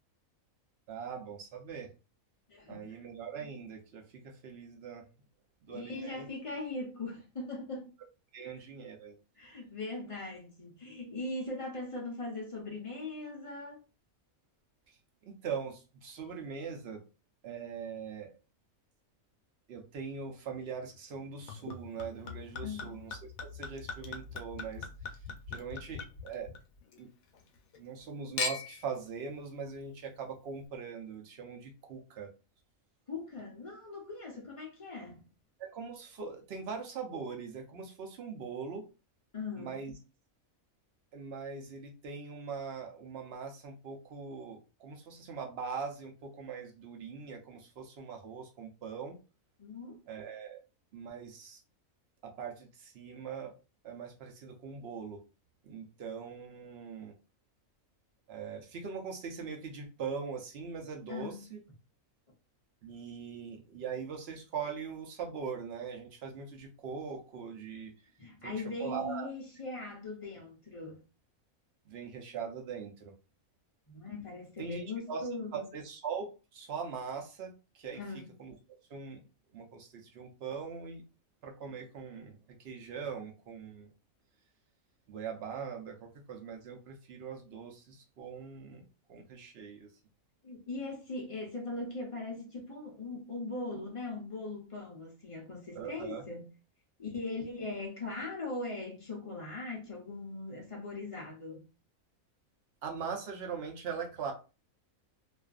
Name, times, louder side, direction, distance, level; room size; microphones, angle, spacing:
voice 1, 0.9-1.9 2.7-5.0 5.6-6.3 8.3-9.2 15.2-17.0 17.4-18.3 19.7-24.9 25.5-26.5 27.0-27.1 27.8-32.3 35.6-38.8 39.6-39.9 41.1-49.2 50.1-50.6 50.9-51.6 52.2-53.5 53.8-55.2 55.6-57.1 58.3-61.6 62.8-67.9 68.4-69.3 71.9-73.1 74.6-78.0 78.4-78.5 78.9-79.2 79.5-81.0 81.4-83.9 85.1-89.9 95.7-96.2 102.8-104.3, right 6 dB, 60° right, 0.7 m, -41 dB
voice 2, 2.5-3.0 5.7-7.9 8.4-8.5 9.4-13.8 22.6-23.0 33.1-35.2 39.3-39.7 49.6-50.0 61.1-61.4 68.2-71.0 73.9-75.6 77.9-78.3 90.4-96.5 97.0-101.7, left 2 dB, 50° left, 0.4 m, -40 dB
Chink clink / Liquid, 21.5-27.0 27.3-28.0 28.4-28.9 29.6-29.7, left 5 dB, 80° left, 1.0 m, -40 dB
2.5 x 2.3 x 2.3 m
omnidirectional pair, 1.5 m